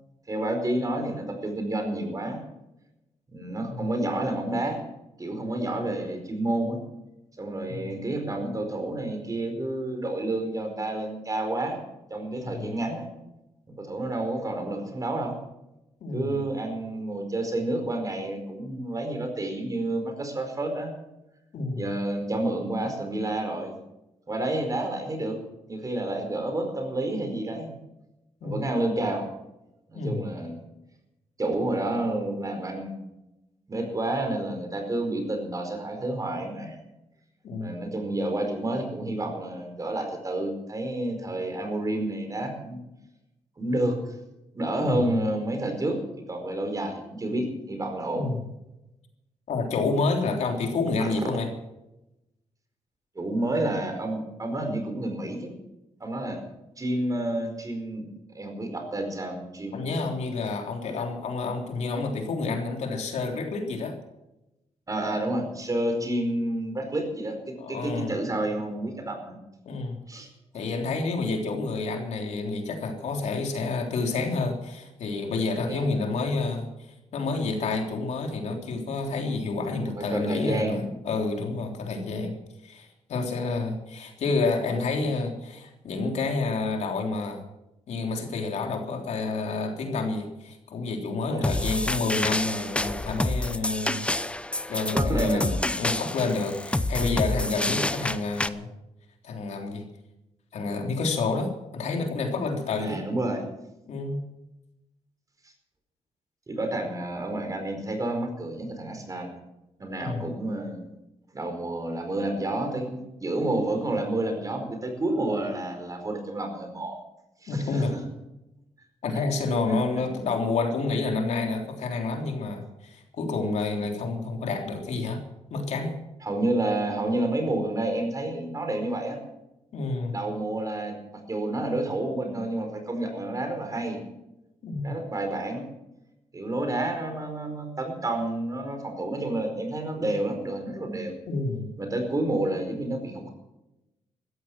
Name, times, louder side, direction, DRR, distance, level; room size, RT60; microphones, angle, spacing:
voice 1, 0.3-2.4 3.3-4.8 5.2-6.8 7.4-11.8 12.1-13.1 13.8-15.4 16.1-20.9 21.8-23.7 24.3-25.4 25.7-27.8 28.4-29.3 29.9-30.6 31.4-33.0 33.7-36.8 37.6-42.8 43.6-44.1 44.5-46.0 46.3-48.3 51.0-51.1 53.1-55.5 56.0-56.4 56.8-58.1 58.3-60.3 60.8-61.0 64.9-69.4 70.1-70.3 75.6-75.9 80.0-80.8 91.3-91.5 94.9-95.5 97.6-97.8 102.8-103.4 106.5-109.3 109.8-110.8 111.3-117.0 117.4-118.0 119.1-119.2 119.7-120.0 126.2-129.2 130.1-131.0 131.3-134.0 134.8-135.6 136.3-141.1 141.8-143.3, right 1 dB, 30° right, 5 dB, 4.7 m, -29 dB
voice 2, 3.4-3.8 7.6-7.9 12.4-12.8 16.0-16.4 21.5-21.8 28.4-28.6 29.9-30.3 37.4-37.7 44.8-45.3 48.1-48.4 49.5-51.5 59.7-64.0 67.6-68.2 69.6-70.0 70.5-76.7 77.1-82.4 82.6-87.4 87.9-94.1 94.7-95.4 95.7-98.7 99.2-99.8 100.5-103.0 103.9-104.2 110.0-110.3 117.5-117.9 119.0-125.2 125.5-125.9 129.7-130.1 134.6-135.0 141.3-141.7, left 3 dB, 80° left, 3 dB, 3.5 m, -29 dB
sound 1, 91.4-98.5, left 1 dB, 10° left, 0.7 m, -28 dB
15.5 x 13.5 x 6.2 m, 0.93 s
cardioid pair, 100°, 12 cm